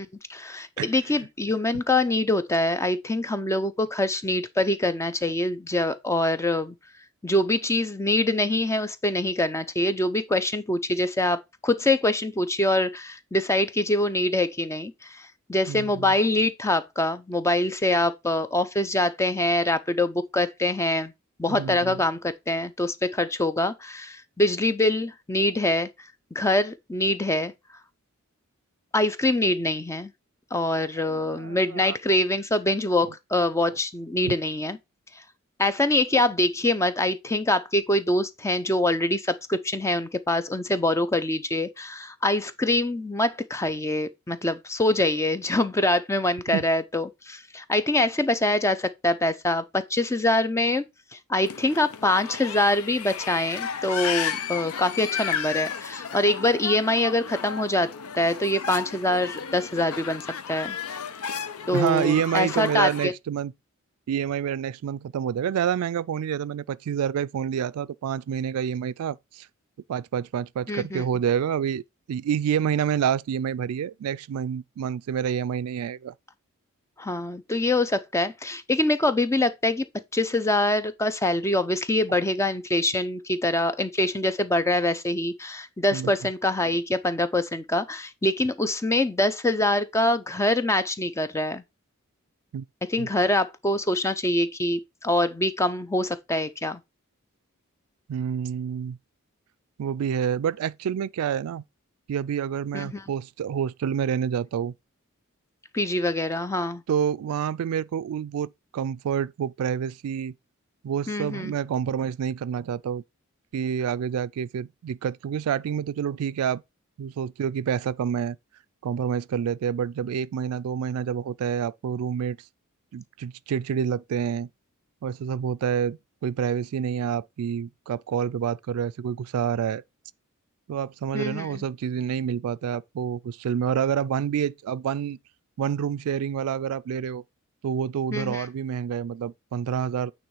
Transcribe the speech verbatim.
हुँ। देखिए, ह्यूमन का नीड होता है, आई थिंक हम लोगों को खर्च नीड पर ही करना चाहिए, ज और जो भी चीज़ नीड नहीं है उस पे नहीं करना चाहिए। जो भी क्वेश्चन पूछिए, जैसे आप खुद से क्वेश्चन पूछिए और डिसाइड कीजिए वो नीड है कि नहीं। जैसे हुँ, मोबाइल नीड था आपका, मोबाइल से आप ऑफिस जाते हैं, रैपिडो बुक करते हैं, बहुत तरह का हुँ, काम करते हैं, तो उस पे खर्च होगा। बिजली बिल नीड है, घर नीड है, आइसक्रीम नीड नहीं है, और मिडनाइट क्रेविंग्स और बिंज वॉक वॉच नीड नहीं है। ऐसा नहीं है कि आप देखिए मत, आई थिंक आपके कोई दोस्त हैं जो ऑलरेडी सब्सक्रिप्शन है उनके पास, उनसे बोरो कर लीजिए। आइसक्रीम मत खाइए, मतलब सो जाइए जब रात में मन कर रहा है तो। आई थिंक ऐसे बचाया जा सकता है पैसा। पच्चीस हजार में आई थिंक आप पाँच हजार भी बचाएं तो अ, काफी अच्छा नंबर है। और एक बार ईएमआई अगर खत्म हो जाता है तो ये पाँच हजार दस हजार भी बन सकता है, तो हाँ, ईएमआई तो ऐसा मेरा टारगेट। नेक्स्ट मंथ ईएमआई मेरा नेक्स्ट मंथ खत्म हो जाएगा। ज्यादा महंगा फोन ही रहता, मैंने पच्चीस हजार का ही फोन लिया था, तो पाँच महीने का ईएमआई था, तो पाँच पाँच पाँच पाँच हम्म करके हम्म। हो जाएगा। अभी ये ये महीना मैंने लास्ट ईएमआई भरी है, नेक्स्ट मंथ मंथ से मेरा ईएमआई नहीं आएगा। हाँ, तो ये हो सकता है। लेकिन मेरे को अभी भी लगता है कि पच्चीस हजार का सैलरी, ऑब्वियसली ये बढ़ेगा इन्फ्लेशन की तरह, इन्फ्लेशन जैसे बढ़ रहा है वैसे ही, दस हम्म, परसेंट का हाइक या पंद्रह परसेंट का। लेकिन उसमें दस हजार का घर मैच नहीं कर रहा है। आई थिंक घर आपको सोचना चाहिए कि और भी कम हो सकता है क्या। हम्म, वो भी है, बट एक्चुअल में क्या है ना, कि अभी अगर मैं हम्म। होस्ट हॉस्टल में रहने जाता हूँ, पीजी वगैरह, हाँ। तो वहां पे मेरे को उ- वो कंफर्ट, वो प्राइवेसी, वो हम्म सब हम्म। मैं कॉम्प्रोमाइज नहीं करना चाहता हूँ, कि आगे जाके फिर दिक्कत। क्योंकि स्टार्टिंग में तो चलो ठीक है, आप सोचते हो कि पैसा कम है, कॉम्प्रोमाइज कर लेते हैं, बट जब एक महीना दो महीना जब होता है, आपको रूममेट्स चिड़चिड़ी लगते हैं, और ऐसा सब होता है, कोई प्राइवेसी नहीं है आपकी, आप कॉल पे बात कर रहे हो, ऐसे कोई गुस्सा आ रहा है, तो आप समझ रहे हम्म हो ना, वो हम्म। सब चीज़ें नहीं मिल पाता है आपको हॉस्टल में। और अगर आप वन बी एच अब वन वन रूम शेयरिंग वाला अगर आप ले रहे हो, तो वो तो उधर हम्म और हम्म। भी महंगा है, मतलब पंद्रह हजार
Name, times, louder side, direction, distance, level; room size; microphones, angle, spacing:
voice 1, 0.0-6.7 7.2-21.1 21.4-25.9 26.3-27.5 28.9-30.1 30.5-34.8 35.6-60.8 61.7-63.1 70.7-71.0 77.0-79.9 80.1-91.6 92.9-96.8 102.7-103.0 105.7-106.8 111.1-111.5 131.1-131.6 138.1-138.5, left 1 dB, 15° left, 0.5 m, -24 dB
voice 2, 15.7-16.2 21.5-22.0 31.0-32.0 33.0-33.1 46.5-46.6 61.7-63.5 64.1-69.5 69.9-71.8 72.1-76.1 85.9-86.1 92.5-92.7 93.0-93.1 98.1-99.0 99.8-101.6 102.1-104.7 106.9-110.3 110.8-113.0 113.5-116.6 117.0-118.4 118.8-122.4 122.9-124.5 125.0-129.8 130.7-135.2 135.6-137.2 137.6-140.1, right 8 dB, 90° right, 0.3 m, -28 dB
sound 1, 51.5-63.1, left 8 dB, 90° left, 0.6 m, -33 dB
9.0 x 3.1 x 4.7 m
head